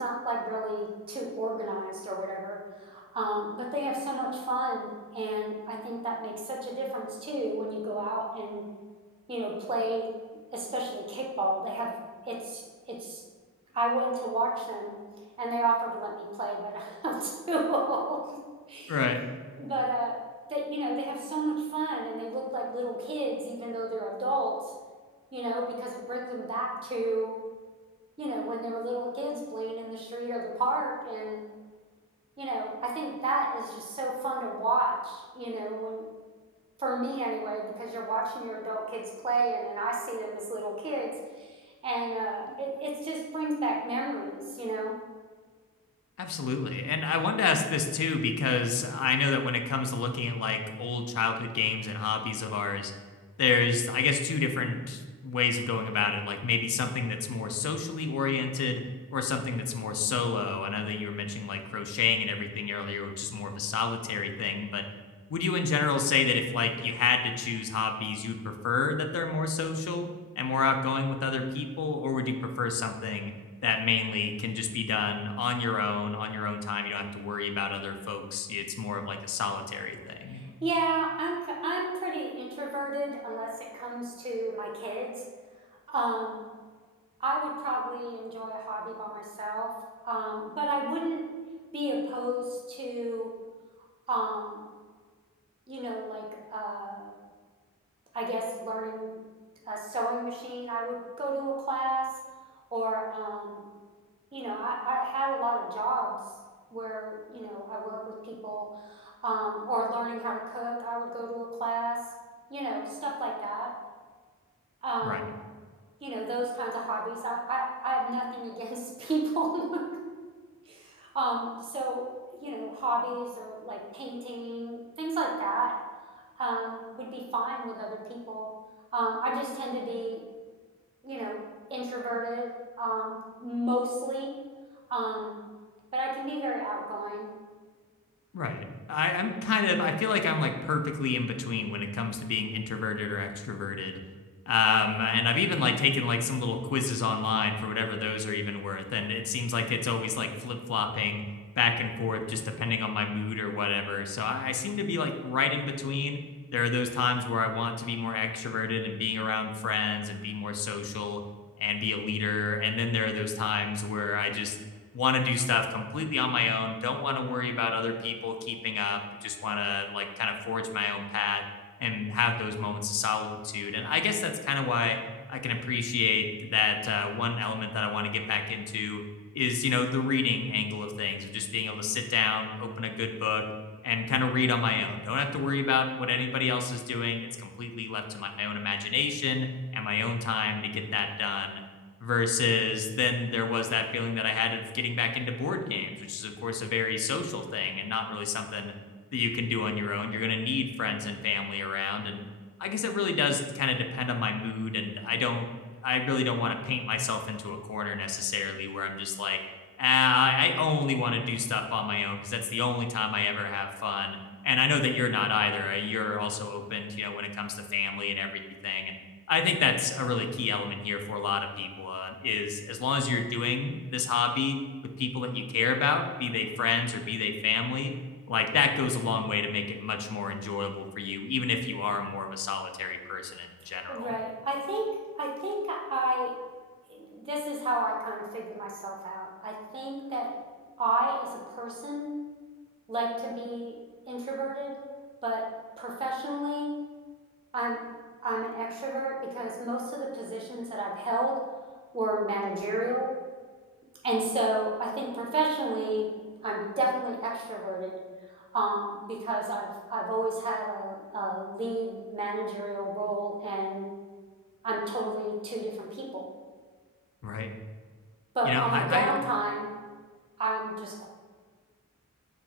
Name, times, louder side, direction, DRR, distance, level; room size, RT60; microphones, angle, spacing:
voice 1, 0.0-8.6 9.3-10.1 10.5-12.0 12.3-12.6 12.9-13.2 13.7-15.0 15.4-18.4 18.7-19.0 19.6-20.2 20.5-24.6 25.3-27.4 28.2-31.4 32.4-36.1 36.8-41.5 41.8-45.0 80.3-85.1 85.9-86.4 87.2-91.2 91.7-93.3 94.1-94.6 95.7-97.1 98.1-99.1 99.7-102.1 102.7-103.6 104.3-106.2 106.7-112.1 112.5-113.8 114.8-115.3 116.0-120.0 120.7-122.1 122.3-125.8 126.4-128.5 128.9-130.2 131.0-131.4 131.7-134.3 134.9-135.3 135.9-137.3 233.9-236.3 236.9-240.4 240.8-242.1 242.9-243.8 244.1-244.8 245.2-245.5 245.8-246.7 247.5-247.9 248.2-251.4 251.9-253.1 254.0-258.0 258.3-263.9 264.6-266.3 268.3-269.7 270.4-271.1, right 1 dB, 25° right, 0 dB, 0.3 m, -32 dB
voice 2, 18.9-19.2 46.2-52.9 53.4-58.8 59.1-64.9 65.3-70.1 70.4-73.3 73.6-80.5 115.0-115.2 138.3-144.0 144.5-151.2 151.6-156.2 156.5-161.2 161.6-164.5 164.9-171.4 171.8-175.0 175.3-179.0 179.3-183.4 183.8-189.5 189.7-191.6 192.0-198.7 199.1-202.2 202.6-205.5 205.8-209.4 209.8-214.2 214.4-219.0 219.3-224.6 225.0-227.9 228.3-234.1 267.2-267.5 268.4-269.1, left 6 dB, 75° left, 7 dB, 0.3 m, -29 dB
3.8 x 2.3 x 2.8 m, 1.5 s
head